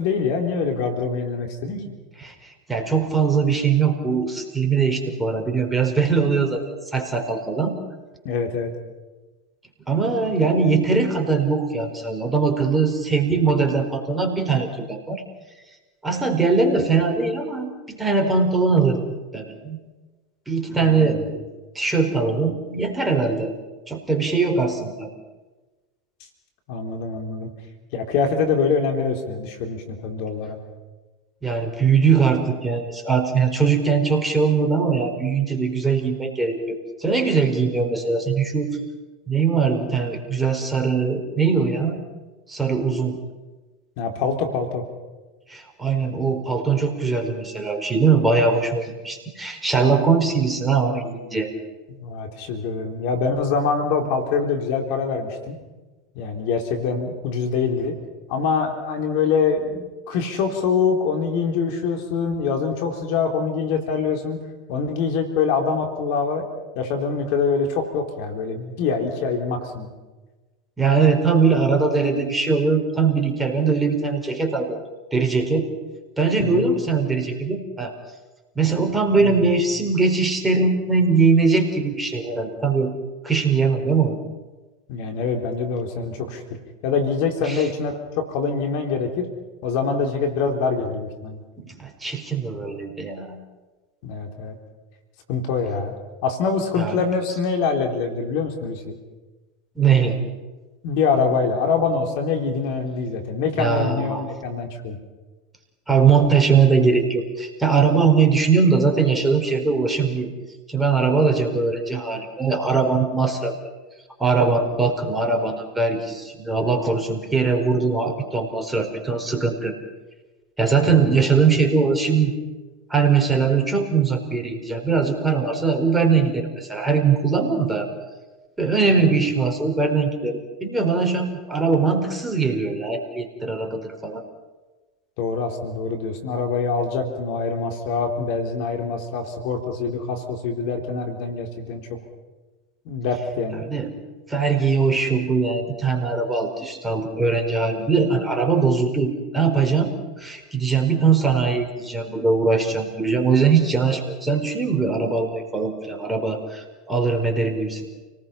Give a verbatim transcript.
Değil ya. Niye öyle gardırobunu yenilemek istedin ki? Ya çok fazla bir şeyim yok. Bu stilimi değişti bu ara biliyorum. Biraz belli oluyor zaten saç sakal falan. Evet, evet. Ama yani yeteri kadar yok ya mesela. Adam akıllı sevdiğim modelden pantolon bir tane türden var. Aslında diğerleri de fena değil ama bir tane pantolon alırım ben. Bir iki tane tişört alırım. Yeter herhalde. Çok da bir şey yok aslında. Anladım, anladım. Ya kıyafete de böyle önem veriyorsun yani dış görünüşüne tabii doğal olarak. Yani büyüdük artık yani. Artık yani çocukken çok şey olmadı ama ya büyüyünce de güzel giyinmek gerekiyor. Sen ne güzel giyiniyorsun mesela. Senin şu neyin vardı bir tane güzel sarı neydi o ya? Sarı uzun. Ya palto palto. Aynen o palton çok güzeldi mesela bir şey değil mi? Bayağı hoşuma gitmişti. Sherlock Holmes gibisin ha ona giyince. Aa, teşekkür ederim. Ya ben o zamanında o paltoya bile güzel para vermiştim. Yani gerçekten ucuz değildi. Ama hani böyle kış çok soğuk, onu giyince üşüyorsun. Yazın çok sıcak, onu giyince terliyorsun. Onu giyecek böyle adam akıllı hava yaşadığım ülkede böyle çok yok ya. Böyle bir ay, iki ay maksimum. Yani tam böyle arada derede bir şey oluyor. Tam bir iki ay. Ben de öyle bir tane ceket aldım. Deri ceket. Bence Hı hı. gördün mü sen o deri ceketi? Ha. Mesela o tam böyle mevsim geçişlerinden giyinecek gibi bir şey herhalde. Tam böyle kışın giyemem değil mi onu? Yani evet bence de o senin çok şükür. Ya da giyeceksen de içine çok kalın giymen gerekir. O zaman da ceket biraz dar gelir büyük ihtimalle. Çirkin de böyleydi ya. Evet, evet. Sıkıntı o ya. Aslında bu Ya sıkıntıların hepsi neyle halledilebilir biliyor musun Hulusi? neyle? Bir arabayla. Araban olsa ne giydiğin önemli değil zaten. Mekandan iniyor, Ya mekandan çıkıyor. abi mod taşımaya da gerek yok. Ya araba almayı düşünüyorum da zaten yaşadığım şehirde ulaşım değil. Şimdi ben araba alacağım da öğrenci halimde. Arabanın masrafı, arabanın bakımı, arabanın vergisi. Şimdi Allah korusun bir yere vurdum abi bir ton masraf, bir ton sıkıntı. Ya zaten yaşadığım şehirde ulaşım hani mesela böyle çok mu uzak bir yere gideceğim. Birazcık param varsa Uber'den giderim mesela. Her gün kullanmam da. Böyle önemli bir işim varsa Uber'den giderim. Bilmiyorum bana şu an araba mantıksız geliyor ya. Ehliyettir, arabadır falan. Doğru aslında doğru diyorsun. Arabayı alacaktın o ayrı masraf, benzin ayrı masraf, sigortasıydı, kaskosuydu derken harbiden gerçekten çok dert yani. Yani vergiyi o şu bu yani bir tane araba aldı üstü aldım öğrenci halinde. Hani araba bozuldu. Ne yapacağım? Gideceğim bir ton sanayiye gideceğim burada uğraşacağım duracağım. O yüzden hiç yanaşmıyorum. Sen düşünüyor musun bir araba almayı falan filan? Araba alırım ederim gibisin.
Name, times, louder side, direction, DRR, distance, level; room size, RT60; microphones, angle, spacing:
voice 1, 0.0-1.9 8.2-8.7 20.8-21.3 26.7-27.5 27.9-30.6 44.0-44.8 51.9-55.6 56.2-58.0 58.3-64.4 64.7-66.5 66.8-69.9 76.4-76.7 79.2-79.5 84.9-86.4 86.8-89.3 89.6-91.4 94.0-94.6 95.3-95.9 96.2-98.9 100.8-105.0 120.8-121.2 129.0-129.2 135.2-141.8 142.9-143.6, left 5 dB, 60° left, 4 dB, 3.8 m, -24 dB
voice 2, 2.2-7.7 9.9-15.2 16.0-19.1 19.3-19.8 20.5-21.4 21.7-23.5 23.9-25.1 31.4-38.8 39.3-42.0 42.5-43.2 45.5-51.5 70.8-74.8 75.1-75.7 76.2-77.9 78.5-82.9 83.2-84.2 87.4-87.7 91.6-93.4 96.7-97.0 99.8-100.2 103.6-104.2 105.9-110.3 110.7-113.5 114.2-119.7 120.6-122.3 122.9-127.9 128.6-134.2 143.6-143.9 144.3-149.9 150.2-157.8, right 5 dB, 10° right, 4 dB, 4.7 m, -21 dB
30.0 x 19.5 x 5.8 m, 1.2 s
hypercardioid pair, 90°, 0 cm